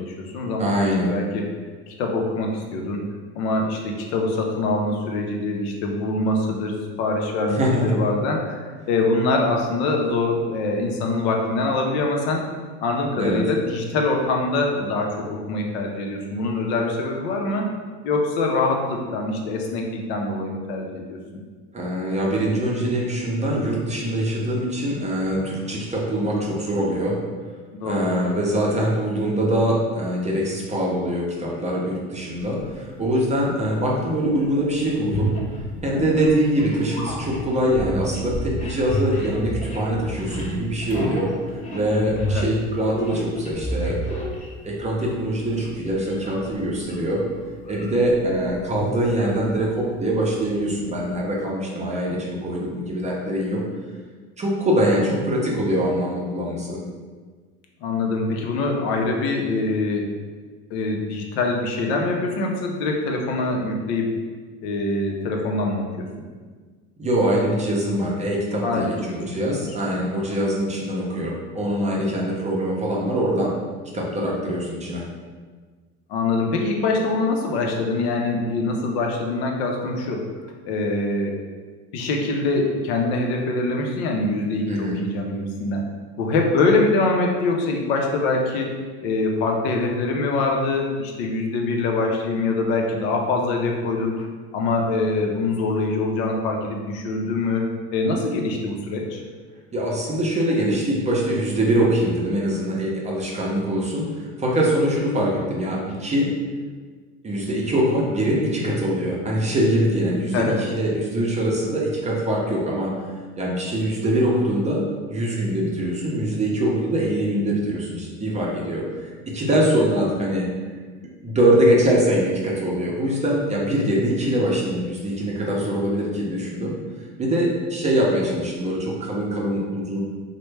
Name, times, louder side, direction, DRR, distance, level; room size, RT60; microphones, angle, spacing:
voice 1, 0.0-1.5 1.9-3.1 3.4-8.6 8.9-12.5 12.8-17.7 18.0-21.2 27.8-28.1 42.2-42.5 57.8-60.1 60.7-64.1 64.6-66.0 68.6-69.7 76.1-80.3 80.6-81.4 81.9-85.9 86.2-88.7 89.0-94.3 94.5-97.7 97.9-99.2 110.3-110.6, left 2 dB, 80° left, 1 dB, 0.6 m, -24 dB
voice 2, 0.6-1.1 7.6-7.8 13.1-13.4 21.7-27.2 27.8-35.3 35.8-44.0 44.6-47.2 47.7-53.6 54.4-56.8 67.0-73.5 73.9-75.0 84.7-85.0 99.7-106.3 107.2-112.9 113.4-114.8 115.1-120.5 121.2-126.7 127.2-130.0, right 1 dB, 20° right, -3 dB, 0.6 m, -23 dB
sound 1, 32.4-32.8 34.4-34.5 34.8-45.2 45.6-47.0 47.4-49.4, equal, 20° left, 0.7 m, -30 dB
3.0 x 2.2 x 3.2 m, 1.5 s
supercardioid pair, 95°, 32 cm